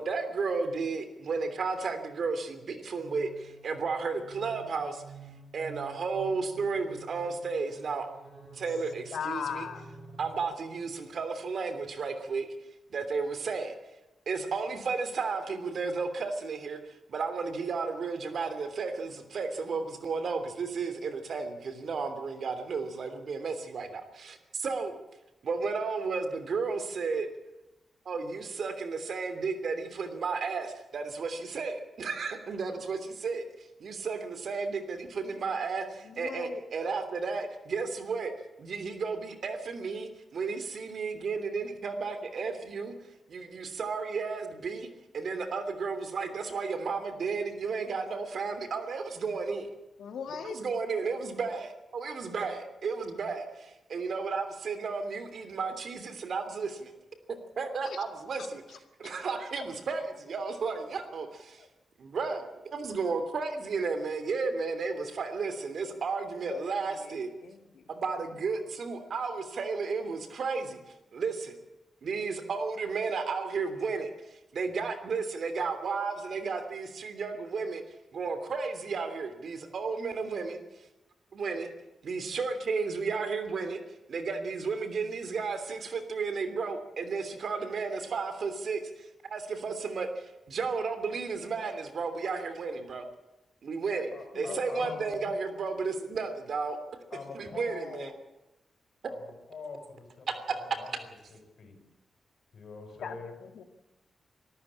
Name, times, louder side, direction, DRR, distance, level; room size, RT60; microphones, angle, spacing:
voice 1, 0.0-5.0 5.5-8.1 8.5-9.7 10.2-12.5 12.9-13.7 14.3-16.8 17.1-25.0 25.4-27.3 28.0-33.4 33.8-38.3 38.6-42.9 43.3-44.9 45.1-49.7 50.4-56.9 57.6-58.6 59.0-61.6 62.0-67.3 67.9-70.8 71.1-71.5 72.0-74.1 74.5-77.8 78.1-80.6 81.3-81.7 82.0-83.8 84.1-93.0 93.6-96.8 97.3-98.1 99.0-99.1 100.3-100.4, right 4 dB, 60° right, 9 dB, 3.0 m, -33 dB
sound 1, 2.9-10.9, right 4 dB, 30° right, 6.2 m, -50 dB
voice 2, 9.1-9.8 36.0-36.6 50.0-50.6 57.8-58.0 58.4-58.8 59.9-60.0 61.6-61.7 66.5-67.8 94.3-95.3 103.0-103.6, left 7 dB, 85° left, 7 dB, 2.0 m, -40 dB
voice 3, 94.1-95.0 97.1-98.2 99.1-101.0 101.3-101.8 102.5-103.4, left 4 dB, 60° left, 6 dB, 5.9 m, -45 dB
25.5 x 13.5 x 8.7 m, 0.99 s
wide cardioid pair, 125°, 0 cm